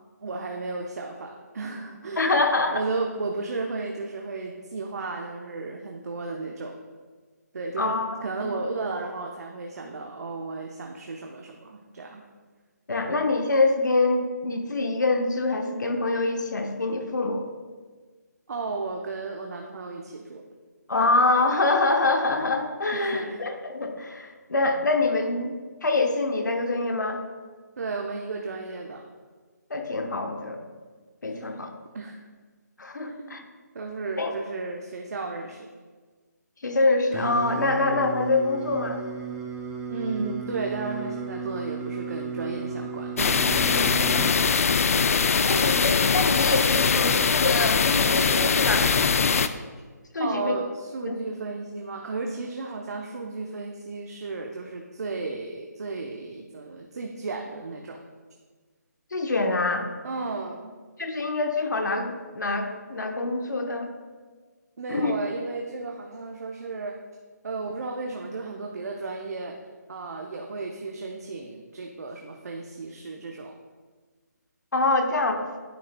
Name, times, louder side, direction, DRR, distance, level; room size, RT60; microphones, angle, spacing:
voice 1, 0.2-6.8 7.5-12.2 18.5-20.4 22.9-23.4 27.8-29.0 31.3-31.5 31.9-32.2 33.1-33.5 33.7-35.7 39.9-43.4 45.4-45.7 50.2-58.0 60.0-60.7 64.8-67.0 67.4-69.6 69.9-73.5, right 3 dB, 60° right, 1 dB, 0.7 m, -34 dB
voice 2, 2.2-2.8 7.8-8.1 8.4-8.5 12.9-17.5 20.9-25.5 25.8-27.2 29.7-30.6 31.2-31.7 32.8-33.4 34.2-34.3 36.6-39.0 44.4-44.5 45.4-48.9 50.1-50.5 51.0-51.2 59.1-59.9 61.0-63.9 64.9-65.1 74.7-75.4, left 3 dB, 85° left, 4 dB, 1.0 m, -25 dB
Singing, 37.1-44.3, right 6 dB, 5° right, 0.5 m, -34 dB
sound 1, 43.2-49.5, left 5 dB, 50° left, 0.3 m, -22 dB
10.0 x 6.5 x 2.2 m, 1.5 s
figure-of-eight pair, 160°, 10 cm